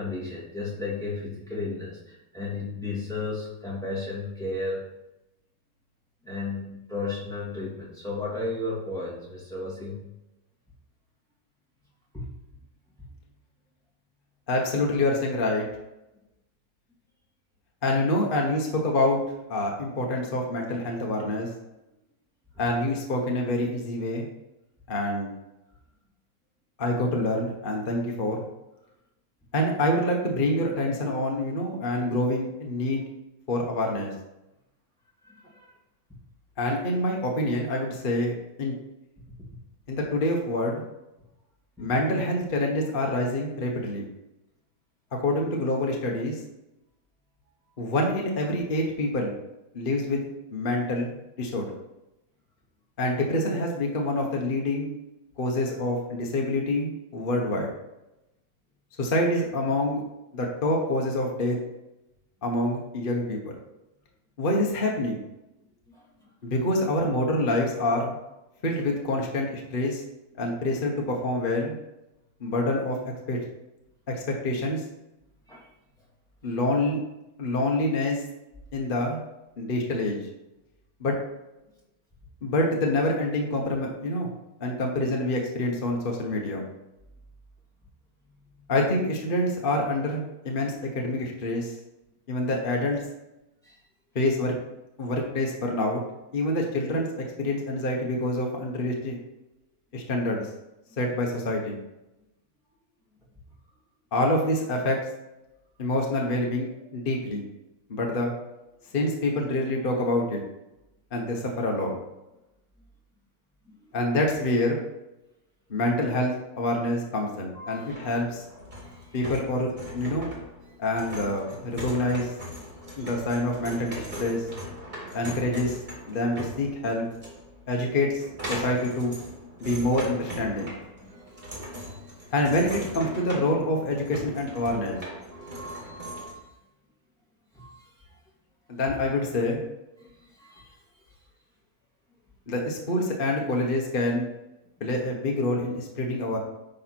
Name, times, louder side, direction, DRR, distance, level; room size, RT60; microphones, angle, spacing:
voice 1, 0.0-4.8 6.2-10.0 12.1-12.2 35.2-35.7 65.9-66.0 75.5-75.7 93.6-93.8 117.5-117.9 118.8-119.2 122.7-123.1 124.7-124.9 131.0-131.6 131.9-132.0 135.4-136.5 137.5-137.9 140.0-140.8, left 3 dB, ahead, -6 dB, 2.5 m, -35 dB
voice 2, 14.5-15.7 17.8-19.2 19.5-21.5 22.6-24.3 24.9-25.3 26.8-28.4 29.5-33.0 33.5-34.1 36.6-38.7 39.9-40.8 41.8-44.1 45.1-46.4 47.8-49.3 49.7-51.7 53.0-54.9 55.4-57.7 59.0-60.0 60.3-61.6 62.4-63.6 64.4-65.2 66.4-68.1 68.6-70.0 70.4-71.8 72.4-73.0 73.3-73.4 74.1-74.8 76.4-77.0 77.4-78.2 78.7-79.2 79.6-80.2 81.0-81.2 82.4-84.3 84.6-86.6 88.7-91.7 92.3-93.0 94.1-94.6 95.0-96.0 96.3-99.2 99.9-100.5 101.0-101.8 104.1-105.0 105.8-107.4 107.9-108.3 108.9-110.4 111.1-112.0 113.9-114.8 115.7-118.4 119.1-120.3 120.8-122.3 123.0-124.4 125.1-125.8 126.1-127.1 127.7-128.2 128.5-129.2 129.6-130.7 132.3-135.0 138.7-139.6 142.5-144.3 144.8-146.4, left 1 dB, 35° left, 0 dB, 1.2 m, -26 dB
sound 1, 117.9-136.3, equal, 30° right, 2.7 m, -39 dB
10.5 x 4.2 x 4.5 m, 0.93 s
omnidirectional pair, 1.6 m